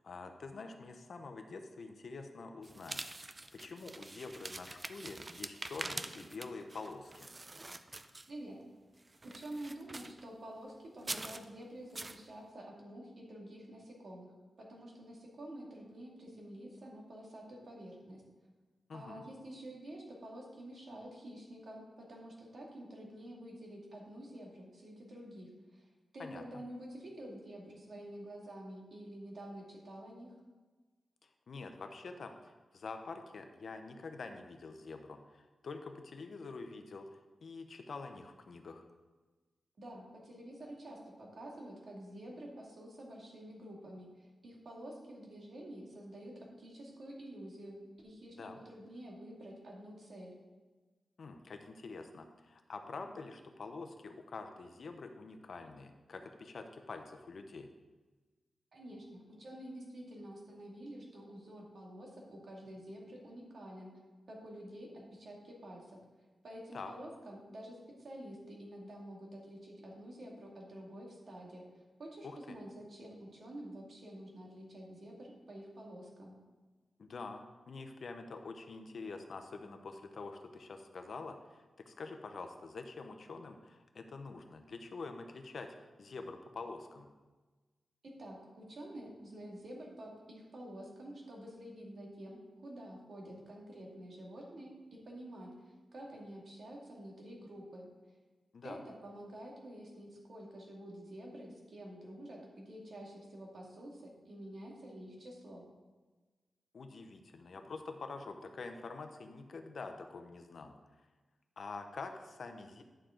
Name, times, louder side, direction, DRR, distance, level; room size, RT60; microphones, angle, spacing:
voice 1, 0.0-3.0 3.5-7.3 18.9-19.2 26.2-26.6 31.2-37.1 37.4-38.8 48.4-48.6 51.2-57.7 66.7-66.9 72.2-72.6 77.0-87.1 98.5-98.8 106.7-110.7 111.6-112.8, left 4 dB, 55° left, 6 dB, 0.7 m, -46 dB
sound 1, 2.6-8.5 9.0-10.3 11.0-11.5 11.9-12.2, right 2 dB, 20° right, 0.4 m, -45 dB
voice 2, 9.2-18.2 18.9-25.9 26.1-30.4 39.8-47.8 48.0-50.3 58.7-63.9 64.3-66.0 66.4-71.6 72.0-76.4 88.0-97.9 98.6-105.7, right 1 dB, 50° right, -2 dB, 2.1 m, -49 dB
10.0 x 7.0 x 3.8 m, 1.3 s
wide cardioid pair, 165°, 0 cm